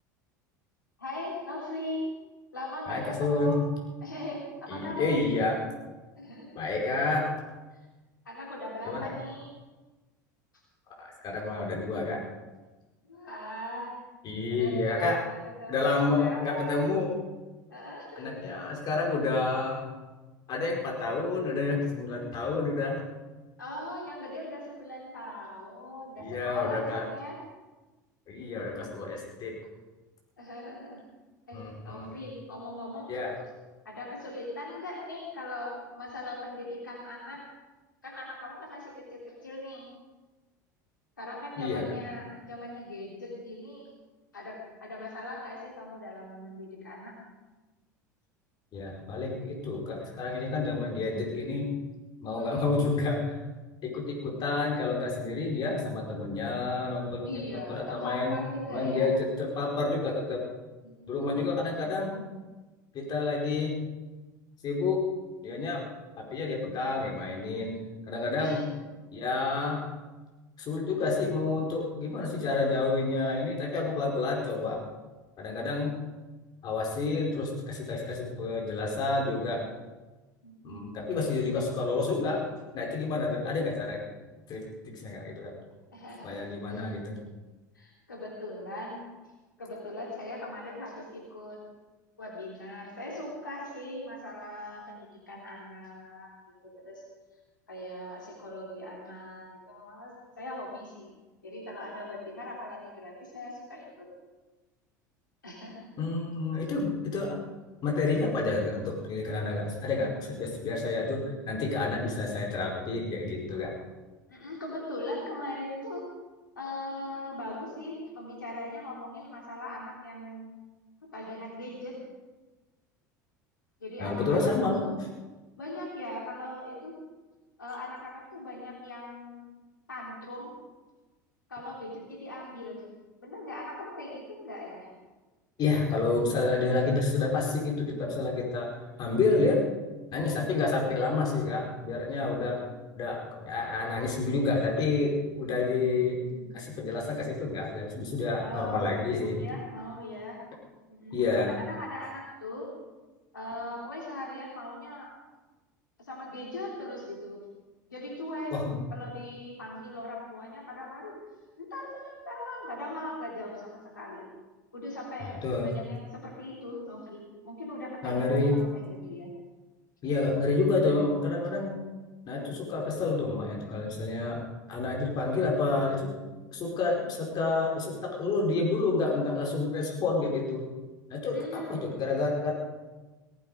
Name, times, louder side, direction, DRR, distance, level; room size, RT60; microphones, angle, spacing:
voice 1, 1.0-2.1 2.5-3.6 4.0-5.3 6.2-6.6 7.7-7.8 8.2-9.5 13.0-13.9 14.6-17.1 17.7-18.4 23.6-27.4 30.4-31.0 31.5-33.1 33.8-37.4 38.0-39.9 41.2-43.9 44.3-47.2 52.3-52.7 57.2-59.1 60.8-61.8 68.4-68.6 80.4-81.1 85.9-86.8 87.7-89.0 89.6-91.6 92.2-96.3 96.8-97.0 97.7-101.1 101.4-104.1 105.4-105.9 114.3-116.1 116.5-120.4 121.1-122.0 123.8-124.9 125.6-126.9 127.6-129.4 129.9-130.5 131.5-132.8 133.2-134.9 146.2-146.5 148.4-150.4 150.9-152.7 153.3-155.2 156.0-157.4 157.9-158.5 158.9-161.1 161.6-164.2 164.7-169.3 181.3-181.9, left 1 dB, 85° left, -3 dB, 3.2 m, -40 dB
voice 2, 2.9-3.6 4.7-5.7 6.5-7.3 8.8-9.1 11.0-12.2 14.2-15.2 15.7-17.1 18.2-19.8 20.5-23.0 26.2-27.0 28.3-29.6 31.5-32.1 33.1-33.4 41.6-41.8 48.7-51.8 52.2-53.4 53.8-58.4 58.7-60.4 61.1-62.2 62.9-63.8 64.6-65.1 65.4-65.9 66.2-67.8 68.1-68.7 69.1-69.9 70.6-74.8 75.4-76.0 76.6-79.6 80.6-82.4 82.7-84.0 84.5-85.5 86.2-87.2 106.0-107.4 107.8-113.7 124.0-124.8 135.6-138.7 139.0-139.7 140.1-142.6 143.0-146.2 146.5-149.4 151.1-151.5 158.5-158.8 165.2-165.7 168.0-168.7 170.0-171.8 172.2-176.1 176.5-180.7 181.1-182.5, left 3 dB, 45° left, -1 dB, 4.9 m, -29 dB
18.5 x 14.5 x 5.1 m, 1.2 s
figure-of-eight pair, 75°, 10 cm